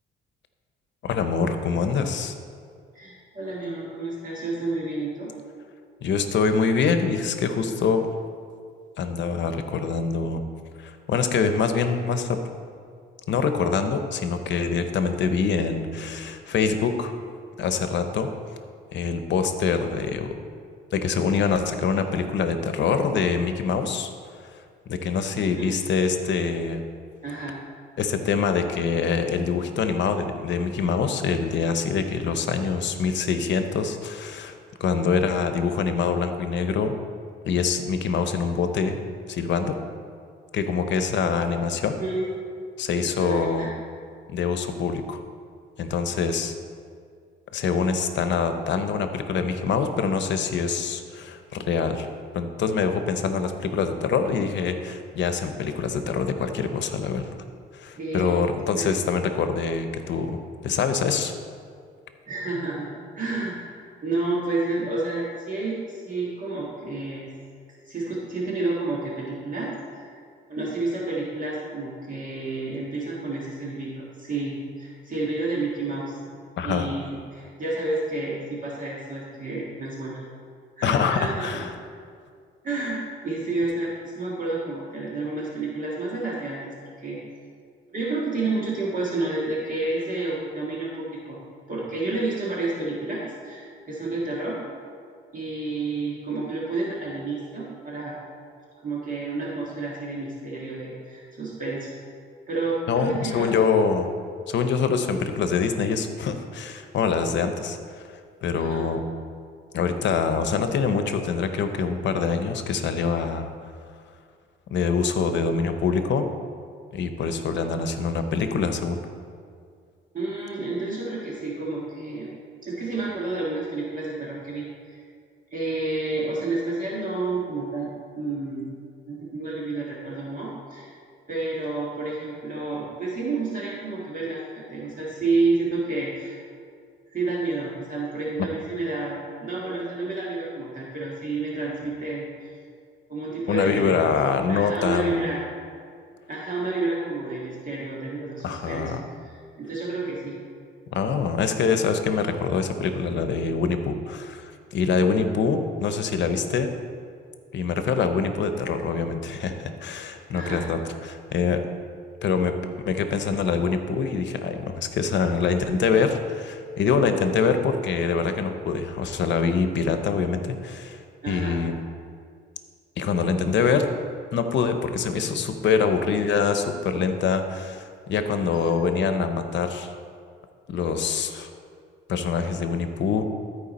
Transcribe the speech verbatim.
Hola amor, ¿cómo andas? Hola, mi amor, ¿cómo estás? Yo estoy muy bien, ¿y tú? Yo estoy muy bien y es que justo andaba recordando, bueno, es que más bien, más a- no recordando, sino que directamente vi en Facebook hace rato el póster de, de que según iban a sacar una película de terror de Mickey Mouse, de que no sé si Ujú. viste este, Ajá. este tema de que eh, el dibujito animado de, de Mickey Mouse, el de así de que los años mil seiscientos cuando era dibujo animado blanco y negro y es Mickey Mouse en un bote silbando, que como que esa animación Mm. se Ah, ya. hizo de uso público. Entonces, según están adaptando una película de Mickey Mouse, pero no sé si es real. Entonces me dejó pensando en las películas de terror y dije, ya hacen películas de terror de cualquier cosa, la verdad. Pero Bien, está entonces bien. también recordé que tú le sabes a eso. No, pues, eh, o sea, sí hay, sí como que, sí, escu- sí he tenido como que películas, bueno, sí he visto películas como que empiezan con ese silbido, sí, sí, el video de Mickey Mouse, Ajá. y ya sabes que si pasa eso es que no es buena. Y sí, o sea, sí me acuerdo como que de algunas películas, más de las de antes, porque yo creo que tiene mucho tiempo eso, ¿no? De, de que es de dominio público, porque yo lo he visto en varias películas que son de terror y como que lo ponen al inicio para como que una atmósfera así de misterio, de suspenso. Pero cada No, que según lo... yo, según yo solo es en películas de Disney y eso. Bueno, las de antes. Ah, Pero ahorita, o sea, no tiene mucho, tendrá creo que un par de años que salió a- de uso de dominio público y por eso le andan haciendo una película, según. mm, entonces yo creo que sí, como que... Es que sí me acuerdo de algunas películas de terror que vi. Eh, o sea, en especial no como tal, mm, así tengo el vivido el recuerdo, ¿no? Pero, por ejemplo, pues sí me gustaría como que verla, fíjate, o sea, sí siento que sí dan miedo, o sea, por ejemplo, a mí sí me da, no, bueno, o sea, no me da miedo como tal, pero sí me transmite como un tipo Una de, vibra no ajá, una tan... vibra, ajá, una vibra como de misterio, te digo, de suspenso. Ajá. Entonces yo creo que sí. Ah, es que sabes que me recordó esa película, la de Winnie Pooh. Y la de Winnie Pooh, no sé si la viste, y me refiero a la Winnie Pooh de terror, obviamente. No creas la Ajá. otra. Eh, pero me, me quedé pensando en la de Winnie Pooh y dije, ay, no, es que esa la intenté ver. Y digo, la intenté ver porque de verdad que no pude. O sea, la vi pirata, obviamente. Ajá. Y, y cuando la intenté ver, no pude porque se me hizo súper aburrida, súper lenta. Ya cuando venían a matar los personajes de Winnie Pooh,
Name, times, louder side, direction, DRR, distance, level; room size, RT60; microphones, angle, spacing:
voice 1, 1.0-2.3 6.0-8.1 9.0-10.4 10.8-12.4 13.3-17.1 17.6-18.3 18.9-20.3 20.9-24.1 24.5-24.6 24.9-26.8 28.0-37.0 37.4-39.0 39.3-39.8 40.5-41.9 42.8-43.7 44.3-45.2 45.8-46.5 47.5-52.1 52.3-57.3 57.7-61.3 76.6-76.9 80.8-81.7 102.9-104.1 104.5-108.0 108.4-109.0 109.7-113.5 114.7-116.3 116.9-119.0 143.5-145.3 148.4-149.0 150.9-156.7 157.5-161.6 162.2-162.5 162.9-171.0 171.3-171.7 173.0-173.8 174.3-180.0 180.7-181.5 182.1-183.3, left 5 dB, 65° left, 8 dB, 0.8 m, -25 dB
voice 2, 2.9-5.3 25.5-25.7 27.2-27.6 42.0-42.3 43.0-43.7 57.9-58.4 58.8-58.9 62.3-62.9 63.2-63.6 64.0-67.3 67.9-70.2 70.5-76.2 76.6-80.2 80.8-81.7 82.6-87.2 87.9-91.4 91.7-94.6 95.3-98.2 98.8-101.9 102.5-103.5 108.6-108.8 120.1-122.3 122.6-125.0 125.5-127.9 128.2-128.7 129.1-131.0 131.3-136.4 137.1-142.5 143.1-144.2 144.5-145.4 146.3-148.8 149.2-150.3 160.3-160.6 171.2-171.6, right 3 dB, 40° right, -5 dB, 1.7 m, -30 dB
13.0 x 4.8 x 4.2 m, 2.2 s
cardioid pair, 90°, 20 cm